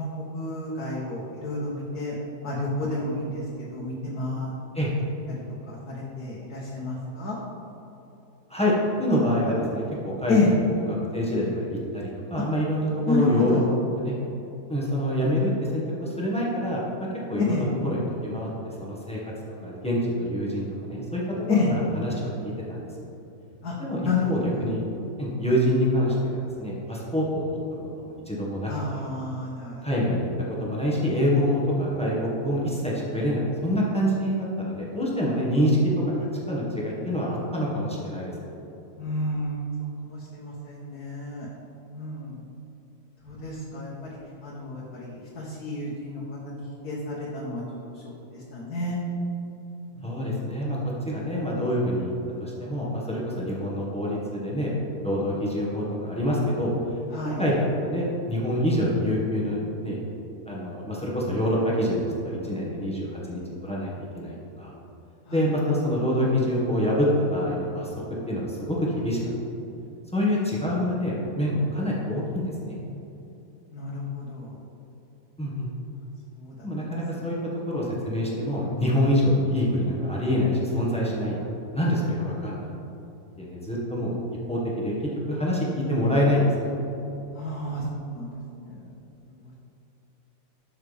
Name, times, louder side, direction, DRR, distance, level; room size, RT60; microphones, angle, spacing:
voice 1, 0.0-2.1 2.4-4.5 5.3-7.4 10.3-10.5 13.1-13.7 17.5-17.6 21.5-21.7 23.6-23.7 24.0-24.7 28.7-29.9 39.0-41.5 41.9-42.4 43.2-47.6 47.9-48.0 48.3-49.0 49.9-50.2 57.1-57.4 65.3-65.5 70.5-70.6 73.7-74.6 76.4-76.9 77.2-77.5 87.3-88.9 89.4-89.5, left 2 dB, 70° left, -5 dB, 1.7 m, -30 dB
voice 2, 8.5-10.5 10.9-13.6 14.0-14.1 14.7-18.5 18.8-19.2 19.6-21.3 21.7-22.8 23.8-24.8 25.2-27.4 28.0-28.7 29.8-30.3 30.6-35.8 36.2-38.3 50.0-50.8 51.0-52.1 52.4-54.7 55.0-56.7 57.2-60.0 60.5-64.7 65.3-67.9 68.3-69.2 70.1-72.8 75.4-75.7 76.6-77.4 77.7-82.7 83.4-84.2 84.5-84.9 85.3-86.7, equal, 5° left, -6 dB, 1.6 m, -26 dB
11.5 x 6.6 x 3.5 m, 3.0 s
omnidirectional pair, 1.7 m